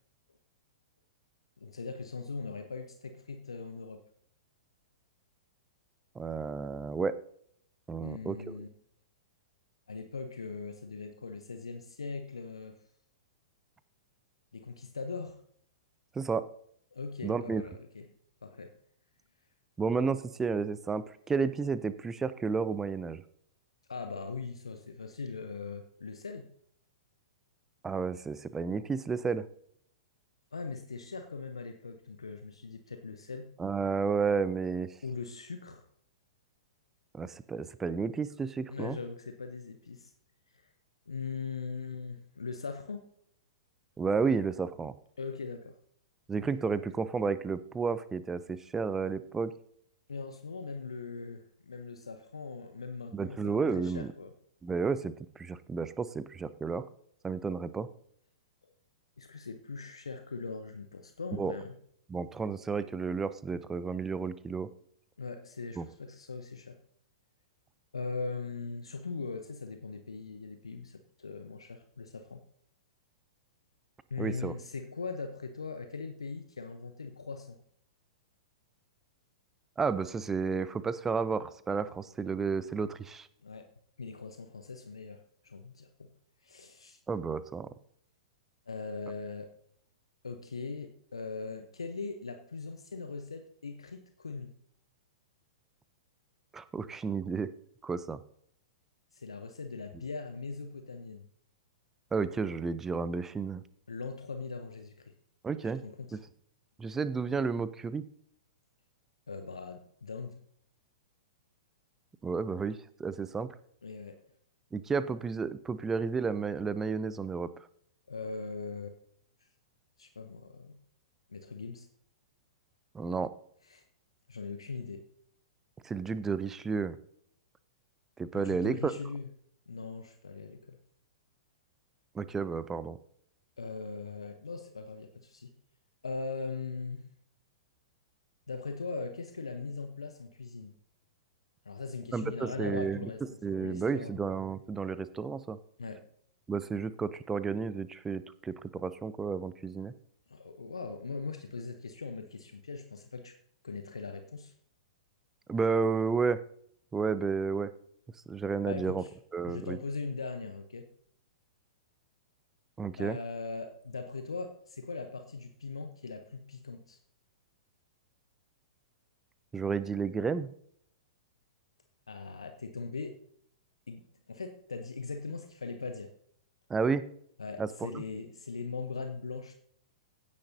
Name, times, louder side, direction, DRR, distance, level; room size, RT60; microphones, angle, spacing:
voice 1, 1.6-4.0 8.0-8.7 9.9-12.8 14.5-15.4 16.9-18.1 18.4-18.7 23.9-26.5 30.5-33.5 35.0-35.8 38.7-40.1 40.5-40.7 41.1-43.1 45.2-45.8 50.1-54.3 59.2-61.8 65.2-66.8 67.9-72.4 74.1-77.6 83.4-83.7 84.0-86.1 86.4-87.0 88.7-89.5 90.2-94.5 99.1-101.3 103.9-105.1 105.8-106.2 109.3-110.4 113.8-114.2 118.1-119.0 120.0-120.8 121.3-121.9 123.6-123.8 124.3-125.0 128.3-129.3 129.7-130.8 133.6-135.5 136.0-137.1 138.5-140.7 141.6-144.2 145.8-146.1 150.3-153.4 153.6-154.5 158.7-159.1 159.5-160.9 163.0-167.0 172.1-173.2 173.9-176.1 177.4-179.6, left 4 dB, 70° left, 7 dB, 0.9 m, -40 dB
voice 2, 6.2-7.2 7.9-8.5 16.2-16.5 17.2-17.6 19.8-23.2 27.8-29.5 33.6-34.9 37.1-39.0 44.0-44.9 46.3-49.5 53.1-54.1 54.6-56.8 57.2-57.9 61.3-61.5 62.1-64.7 65.8-65.9 74.2-74.5 79.8-83.3 87.1-87.7 96.5-97.5 97.8-98.2 102.1-103.6 105.4-105.8 106.1-106.2 106.8-108.0 112.2-113.5 114.7-117.5 122.9-123.3 125.8-127.0 128.2-128.9 132.1-133.0 142.1-143.1 143.4-145.6 146.5-149.9 155.5-156.4 156.9-157.7 158.3-159.0 159.3-159.8 162.8-163.2 169.5-170.5 176.7-177.0 177.6-178.0, right 5 dB, 10° right, 15 dB, 0.6 m, -32 dB
16.0 x 9.8 x 2.8 m, 0.66 s
figure-of-eight pair, 105°, 3 cm